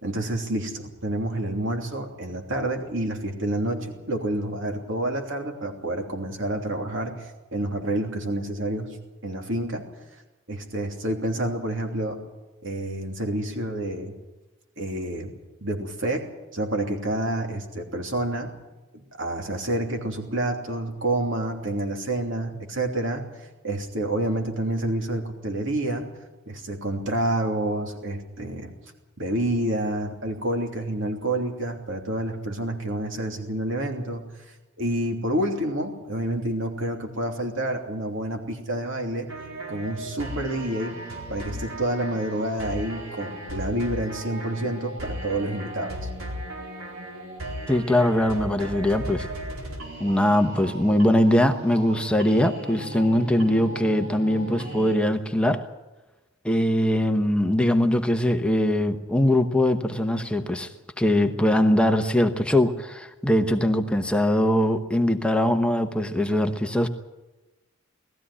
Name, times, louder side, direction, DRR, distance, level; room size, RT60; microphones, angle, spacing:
voice 1, 0.0-8.9 9.2-9.8 10.5-12.2 12.6-14.1 14.8-15.3 15.6-16.2 16.5-18.5 18.9-23.3 23.6-26.1 26.5-28.7 29.2-34.2 34.8-39.3 39.7-40.9 41.3-46.1, right 1 dB, 60° right, 3 dB, 3.0 m, -28 dB
sound 1, 39.3-55.0, right 1 dB, 80° right, 4.4 m, -36 dB
voice 2, 47.7-49.3 50.0-55.7 56.4-60.7 61.0-66.9, left 1 dB, 5° left, 6 dB, 1.0 m, -22 dB
19.5 x 14.0 x 9.9 m, 1.1 s
head